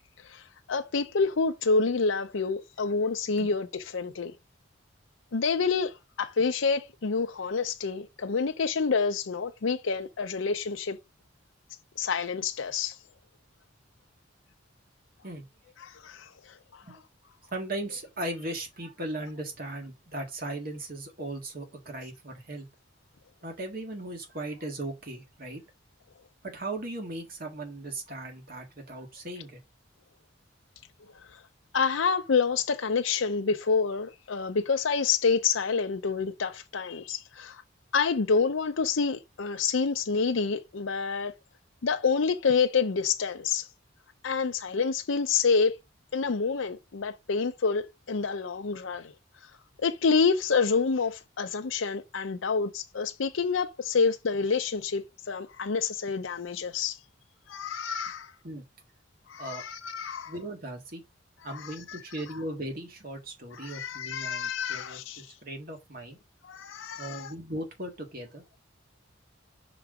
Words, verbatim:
Uh, people who truly love you uh, won't see you differently. They will appreciate you honesty. Communication does not weaken a relationship, silence does. Hmm. Sometimes I wish people understand that silence is also a cry for help. Not everyone who is quiet is okay, right? But how do you make someone understand that without saying it? I have lost a connection before uh, because I stayed silent during tough times. I don't want to see uh, seems needy, but the only created distance. And silence feels safe in a moment, but painful in the long run. It leaves a room of assumption and doubts. Uh, speaking up saves the relationship from unnecessary damages. Hmm. Uh, you know, Darcy, I'm going to share you a very short story of me, and there was this friend of mine. Uh, we both were together,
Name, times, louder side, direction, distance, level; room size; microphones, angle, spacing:
voice 1, 0.2-4.4 5.3-11.0 12.0-13.0 15.8-17.0 31.3-31.4 31.7-37.6 37.9-41.3 41.8-43.7 44.2-45.7 46.1-49.1 49.8-57.0 57.5-58.3 59.3-60.3 61.5-62.0 62.3-62.4 63.5-65.3 66.4-67.3, left 5 dB, 80° left, 0.6 m, -28 dB
voice 2, 17.5-22.7 23.4-25.6 26.5-29.6 58.4-58.6 59.4-59.6 60.3-61.0 61.4-65.0 65.4-66.2 67.0-68.4, right 1 dB, 50° right, 1.8 m, -37 dB
6.0 x 3.9 x 4.8 m
head